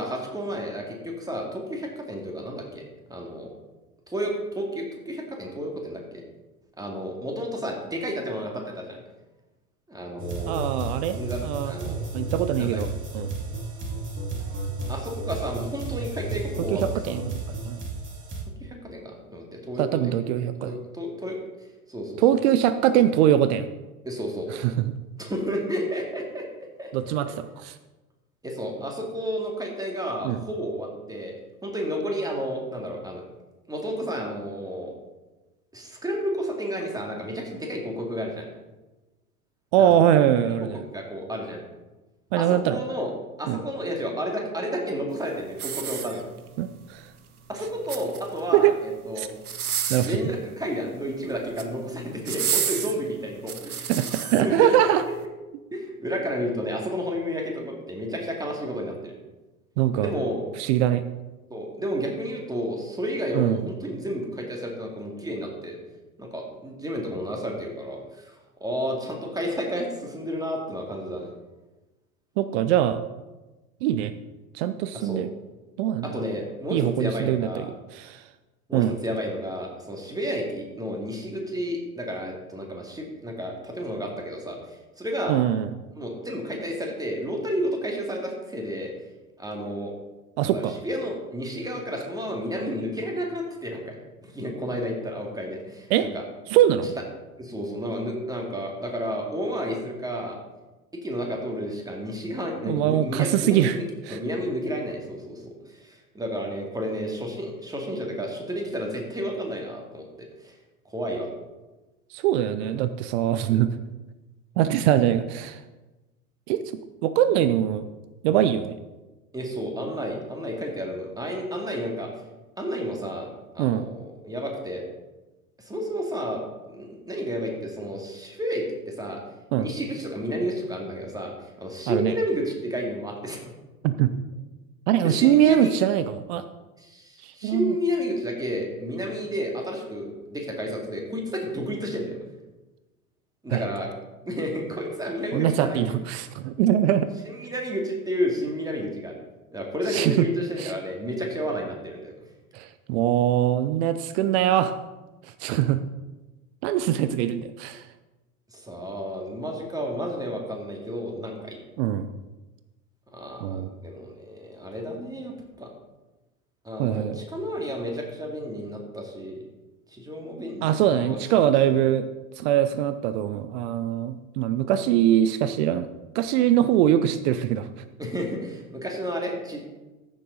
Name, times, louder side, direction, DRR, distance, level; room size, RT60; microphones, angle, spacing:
voice 1, 0.0-3.5 4.1-6.2 6.8-9.0 9.9-10.6 11.2-12.0 12.6-12.8 14.9-17.2 18.6-20.2 20.6-21.4 21.9-22.2 24.1-24.5 25.2-26.5 26.8-26.9 27.3-27.4 28.4-31.3 31.6-33.2 33.7-34.9 35.7-38.5 39.8-40.2 40.7-41.6 42.4-43.1 43.4-46.3 47.5-49.3 50.0-55.2 55.7-59.1 60.0-60.4 61.5-65.8 66.2-71.3 74.9-75.2 76.0-77.7 78.7-85.4 86.0-88.9 89.4-89.9 90.4-94.0 94.2-96.2 97.4-100.4 101.0-103.8 104.1-110.6 110.9-111.3 112.6-112.7 113.5-113.6 119.3-122.1 122.6-123.3 123.5-124.8 125.6-126.4 126.7-129.2 129.6-133.4 135.0-135.7 136.8-142.2 143.4-143.9 144.2-146.0 147.2-149.2 149.5-152.1 158.5-161.6 163.1-165.7 166.6-169.4 169.9-171.2 171.6-171.8 178.0-179.6, equal, 10° right, 1 dB, 2.3 m, -31 dB
sound 1, 10.2-18.4, right 3 dB, 25° right, 2.6 m, -32 dB
voice 2, 10.5-12.9 13.1-13.3 16.7-17.4 17.7-17.8 19.8-20.8 22.2-23.6 24.5-24.9 26.9-27.7 30.2-30.4 39.7-40.8 42.3-42.8 43.5-43.6 46.6-47.0 48.5-48.7 49.2-49.3 49.9-50.2 53.9-55.0 59.8-60.1 60.6-61.0 63.3-63.6 72.4-73.0 73.8-74.1 74.5-75.3 75.8-76.2 76.7-77.6 77.9-78.2 78.7-78.9 85.3-85.7 90.4-90.7 95.9-96.1 96.5-96.9 102.6-103.8 104.1-104.2 112.1-113.7 114.6-115.6 116.5-117.9 118.2-118.8 123.6-123.9 129.5-129.7 131.9-132.1 133.8-134.1 134.9-136.4 137.2-137.8 143.5-143.6 145.3-147.1 149.9-150.3 150.6-150.7 152.5-154.7 155.4-155.8 156.6-157.8 161.8-162.1 163.4-163.7 166.8-167.2 170.6-172.1 172.4-175.9 176.1-177.7, right 11 dB, 45° right, 12 dB, 0.6 m, -22 dB
sound 2, 45.5-46.6 47.7-48.4 49.4-50.2 51.3-51.7 52.3-54.4 55.0-55.1, right 8 dB, 80° right, 0.9 m, -30 dB
14.5 x 7.1 x 4.0 m, 1.1 s
figure-of-eight pair, 80°, 44 cm